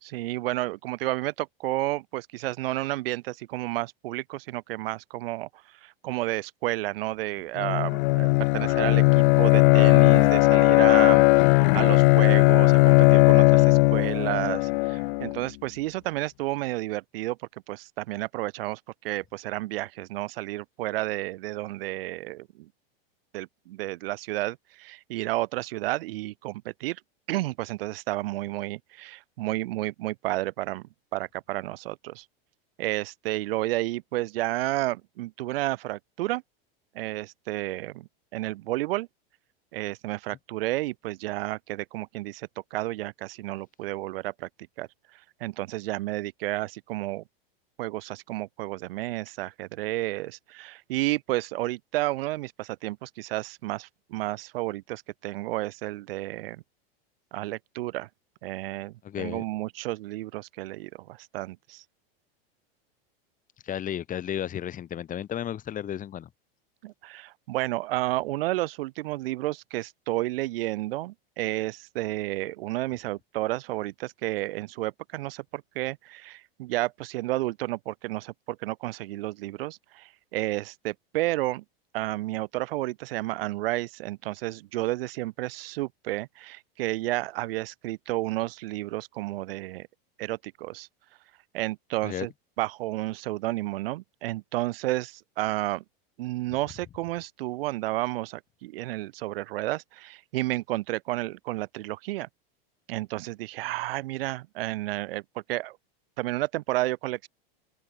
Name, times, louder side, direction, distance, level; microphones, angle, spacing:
voice 1, 0.0-22.7 23.3-27.0 27.3-32.2 32.8-36.4 36.9-39.1 39.7-44.5 44.8-47.2 47.8-56.6 57.3-58.1 58.4-61.8 66.8-81.6 81.9-89.9 90.2-90.9 91.5-92.3 92.6-95.8 96.2-102.3 102.9-105.8 106.2-107.3, right 18 dB, 70° right, 4.4 m, -31 dB
Bowed string instrument, 7.6-15.4, left 27 dB, 55° left, 1.7 m, -18 dB
voice 2, 59.0-59.4 63.6-66.3 92.0-92.3, left 10 dB, 25° left, 3.5 m, -33 dB
supercardioid pair, 135°, 30 cm